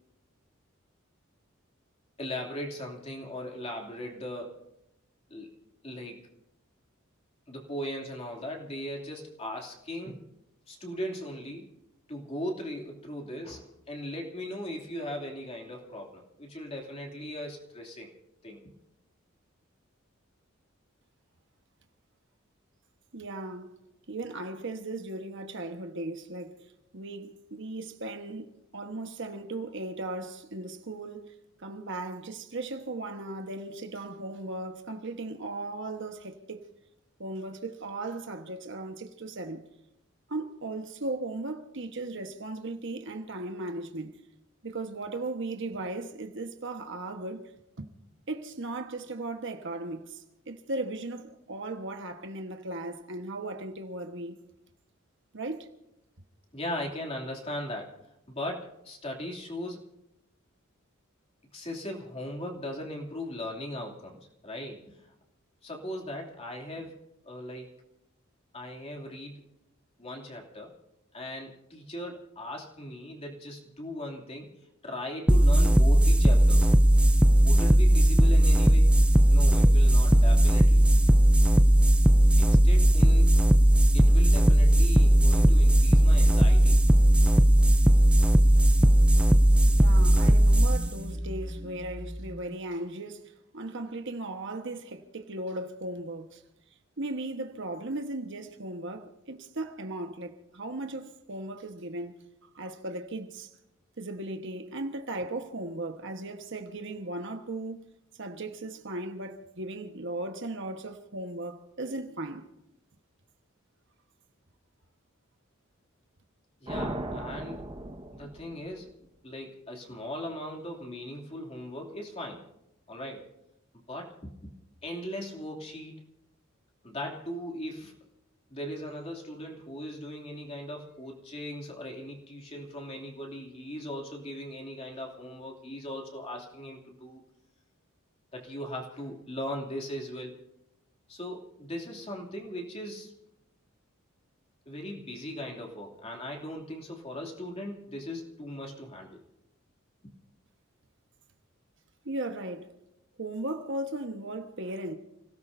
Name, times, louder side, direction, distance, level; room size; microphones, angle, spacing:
voice 1, 2.2-4.6 5.3-5.5 5.8-6.2 7.5-10.3 10.7-11.7 12.1-18.1 18.4-18.6 56.5-57.9 58.3-59.8 61.5-65.0 65.6-67.0 67.2-67.7 68.5-69.4 70.0-70.7 71.1-74.5 74.8-76.7 77.4-78.9 79.3-81.0 82.4-83.3 83.9-86.8 116.6-117.6 118.1-118.9 119.2-122.4 122.9-123.3 123.9-124.3 124.8-126.0 126.8-128.1 128.5-137.2 138.3-140.4 141.1-143.1 144.7-149.2, left 1 dB, 30° left, 2.8 m, -38 dB
voice 2, 23.1-23.7 24.1-26.7 26.9-31.3 31.6-36.6 37.2-39.6 40.3-44.2 44.6-47.5 47.8-47.9 48.3-54.4 55.3-55.7 89.7-96.4 97.0-102.2 102.5-103.5 104.0-107.8 108.2-112.5 152.0-152.7 153.2-154.9, right 2 dB, 60° right, 1.3 m, -37 dB
sound 1, 75.3-92.3, right 1 dB, 5° right, 0.6 m, -19 dB
sound 2, 116.7-118.9, right 1 dB, 25° right, 1.4 m, -37 dB
30.0 x 17.5 x 2.7 m
head